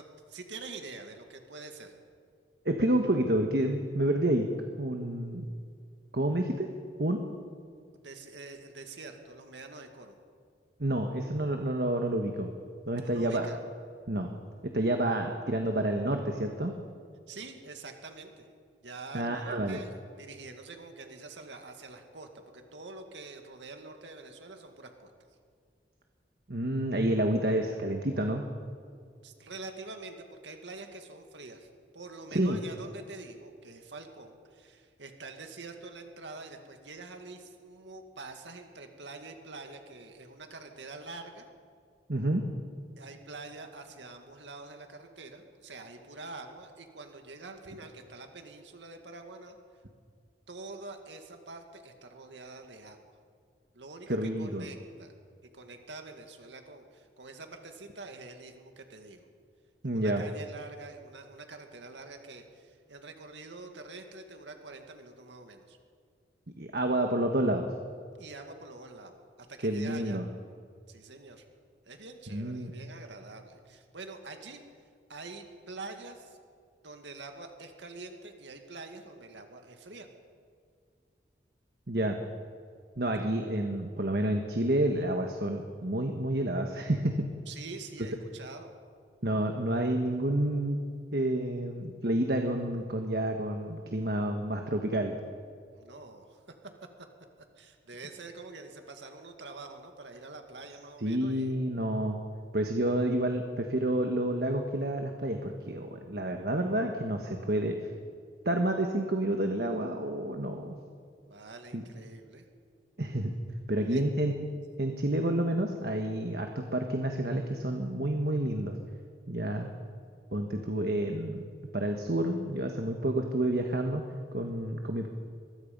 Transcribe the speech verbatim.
si tienes idea de lo que puede ser. Explica un poquito, porque me perdí ahí. Un... ¿Cómo me dijiste? ¿Un? Des, eh, desierto, los médanos de Coro. No, eso no, no, no, no lo ubico. ¿Dónde está ya para...? No, está ya para... tirando para el norte, ¿cierto? Sí, exactamente. Ya ah, norte, vale. Dirigiéndose como que dice hacia, hacia las costas, porque todo lo que rodea el norte de Venezuela son puras costas. Mm, ahí el agüita es calentita, ¿no? Relativamente, porque hay playas que son frías. Por lo menos sí. Allá donde te digo, que es Falcón, está el desierto en la entrada y después llegas al mismo, pasas entre playa y playa, que es una carretera larga. Uh-huh. Hay playa hacia ambos lados de la carretera, o sea, hay pura agua, y cuando llegas al final, que está la península de Paraguaná, toda esa parte está rodeada de agua. Lo único que conecta, que conecta a Venezuela con, con esa partecita es el istmo que te digo. Una yeah. calle larga, una, una carretera larga que el recorrido terrestre te dura cuarenta minutos más o menos. Y agua por los dos lados. Y agua por los dos lados. Hasta que llegas allá. Sí, señor. Es bien chévere, mm. bien agradable. Bueno, allí hay playas donde el agua es caliente y hay playas donde el agua es fría. Ya. Yeah. No, aquí, en, por lo menos en Chile, las aguas son muy, muy heladas. Sí, sí, he escuchado. No, no hay ningún eh, playita con, con ya con clima más tropical. No. Debe ser como que se pasaron unos trabajos, ¿no? Para ir a la playa más sí, o menos. Sí, y... no. Por eso yo igual prefiero los lagos que la, las playas, porque bueno, la verdad, verdad, que no se puede estar más de cinco minutos en el agua o no. Vale, increíble. Pero aquí en, en, en Chile por lo menos hay hartos parques nacionales que son muy, muy lindos. Ya, ponte tú en, para el sur, yo hace muy poco estuve viajando con, con, mi,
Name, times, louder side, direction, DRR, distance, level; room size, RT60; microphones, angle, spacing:
voice 1, 0.0-1.9 7.9-10.2 13.0-13.6 17.3-18.5 18.8-25.1 29.0-41.5 43.0-49.6 50.5-53.0 53.7-55.1 55.5-59.3 59.8-65.8 68.2-70.2 70.9-71.5 71.9-74.6 75.1-76.4 76.8-80.1 87.5-88.7 95.7-96.4 97.6-101.6 111.3-112.4 113.9-114.0, right 3 dB, 85° right, 5 dB, 2.2 m, -46 dB
voice 2, 2.6-4.5 4.8-5.4 6.1-6.7 7.0-7.2 10.8-12.5 12.9-13.5 14.1-14.3 14.7-16.7 19.1-19.8 26.5-28.4 32.3-32.6 42.1-42.4 54.1-54.7 59.8-60.2 66.6-67.7 69.6-70.3 72.3-72.7 81.9-82.2 83.0-87.3 89.2-90.8 91.1-95.2 101.0-102.2 102.5-107.8 108.4-110.7 111.7-111.8 113.0-113.3 113.7-114.3 114.8-118.8 119.3-119.7 120.3-121.5 121.7-124.0 124.3-125.1, right 1 dB, 60° right, 3 dB, 1.4 m, -29 dB
23.5 x 21.0 x 5.4 m, 2.2 s
head